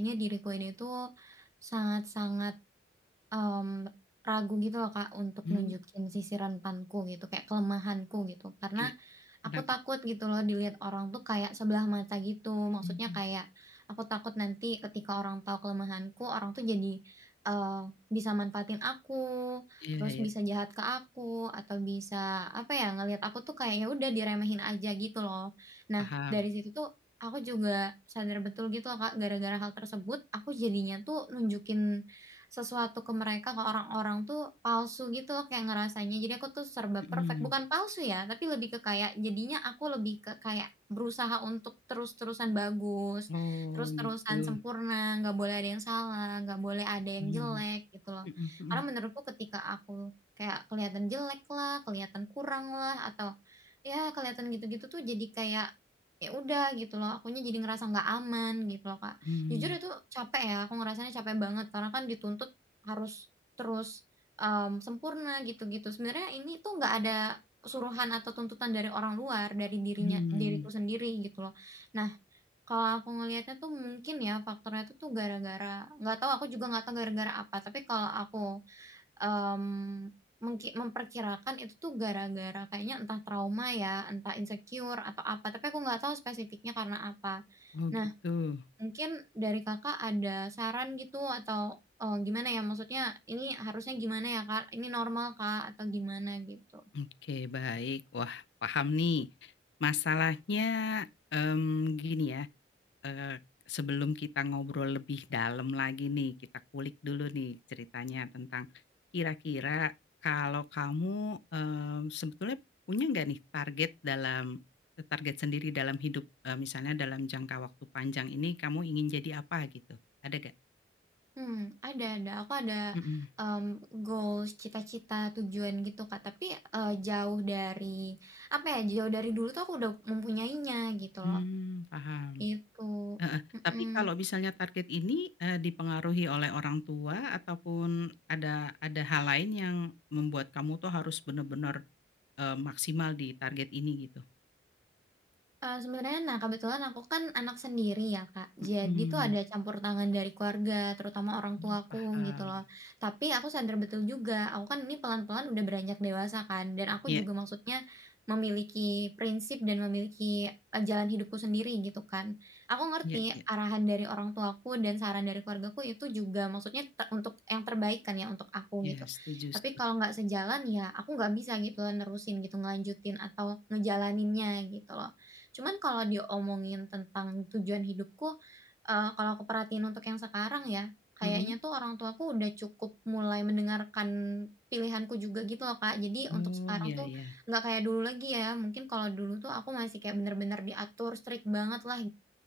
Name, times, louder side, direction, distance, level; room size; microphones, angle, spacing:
voice 1, 0.0-2.5 3.3-3.9 4.2-26.9 27.2-41.6 41.9-47.8 48.1-50.1 50.4-55.7 56.2-62.5 62.8-63.3 63.6-64.0 64.4-67.4 67.6-72.2 72.7-80.1 80.4-88.1 88.8-96.8 121.4-123.0 123.4-131.4 132.4-133.2 133.7-134.1 145.6-180.9 181.2-186.4 186.7-192.1, right 1 dB, 15° right, 0.9 m, -35 dB
voice 2, 12.8-13.2 19.8-20.3 26.0-26.4 37.1-37.5 43.3-44.6 47.2-47.6 48.2-48.8 59.2-59.8 70.0-70.7 87.7-88.0 88.2-88.6 96.9-99.5 99.8-102.5 103.0-103.4 103.7-106.3 106.7-108.7 109.1-109.9 110.2-112.6 112.9-114.6 115.1-117.7 117.9-120.0 120.2-120.5 122.9-123.3 131.2-132.5 133.2-141.8 142.4-144.2 148.8-149.4 151.6-152.6 157.1-157.2 163.0-163.2 168.8-169.6 181.2-181.5 186.3-187.3, left 4 dB, 80° left, 0.5 m, -34 dB
9.4 x 5.9 x 3.5 m
head